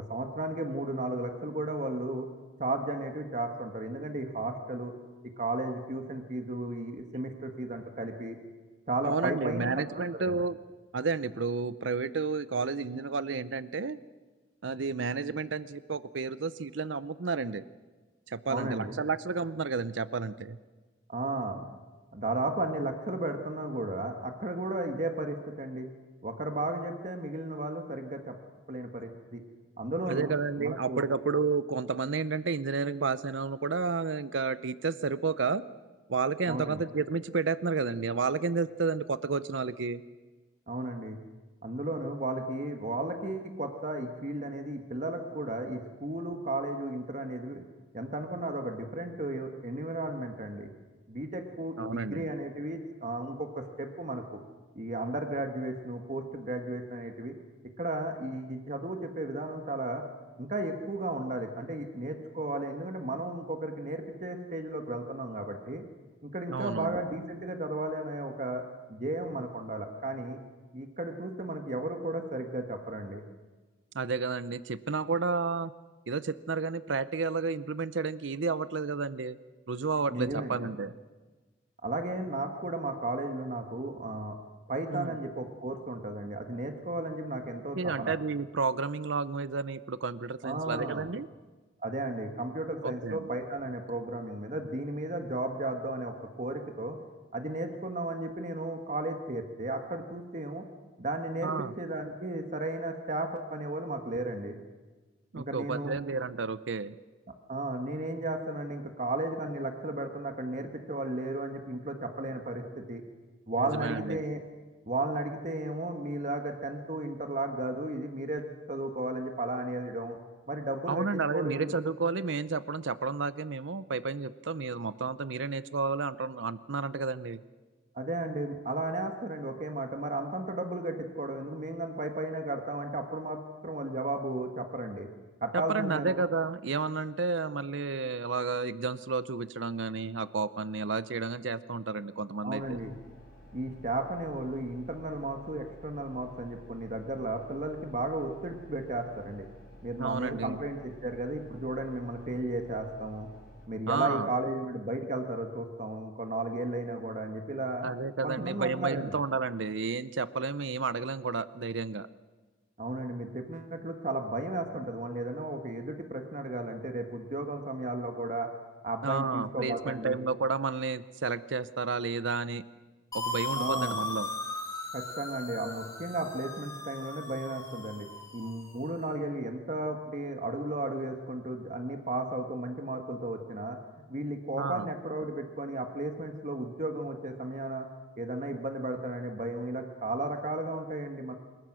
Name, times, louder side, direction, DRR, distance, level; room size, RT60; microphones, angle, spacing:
voice 1, 0.0-2.3 2.6-4.9 5.4-8.4 8.9-10.4 18.5-19.0 21.1-21.6 22.1-25.9 26.2-28.4 28.7-29.4 29.8-30.3 30.6-31.1 36.5-36.8 40.7-41.2 41.6-47.6 47.9-50.7 51.1-54.4 54.8-57.3 57.8-60.0 60.4-65.8 66.2-68.6 68.9-70.4 70.7-73.2 80.1-80.7 81.8-84.3 84.7-88.1 90.4-91.1 91.8-97.0 97.3-100.6 101.0-104.6 105.3-106.0 107.5-113.0 113.5-114.4 114.9-120.2 120.5-121.1 121.3-121.7 128.0-135.1 135.4-136.2 142.4-142.9 143.5-149.5 149.8-153.3 153.7-157.9 158.2-159.2 162.8-168.5 168.8-170.2 173.6-174.0 174.9-178.1 178.3-183.8 184.1-187.9 188.2-191.3, right 2 dB, 40° right, 6 dB, 1.8 m, -34 dB
voice 2, 9.0-10.6 10.9-14.0 14.6-17.6 18.3-20.6 30.1-35.6 36.1-40.0 51.8-52.3 66.5-67.0 73.9-75.7 76.1-79.4 79.7-80.9 84.9-85.2 87.8-91.3 92.8-93.3 101.4-101.7 105.3-107.0 113.6-114.2 120.9-127.4 135.5-142.8 149.9-150.6 153.9-154.3 157.8-162.1 169.0-172.6 173.1-174.3 184.6-184.9, right 4 dB, 90° right, 16 dB, 0.7 m, -31 dB
sound 1, 142.6-153.6, left 1 dB, 50° left, 6.1 m, -52 dB
sound 2, 173.1-178.9, left 2 dB, 20° left, 3.6 m, -38 dB
26.5 x 21.5 x 6.3 m, 1.3 s
head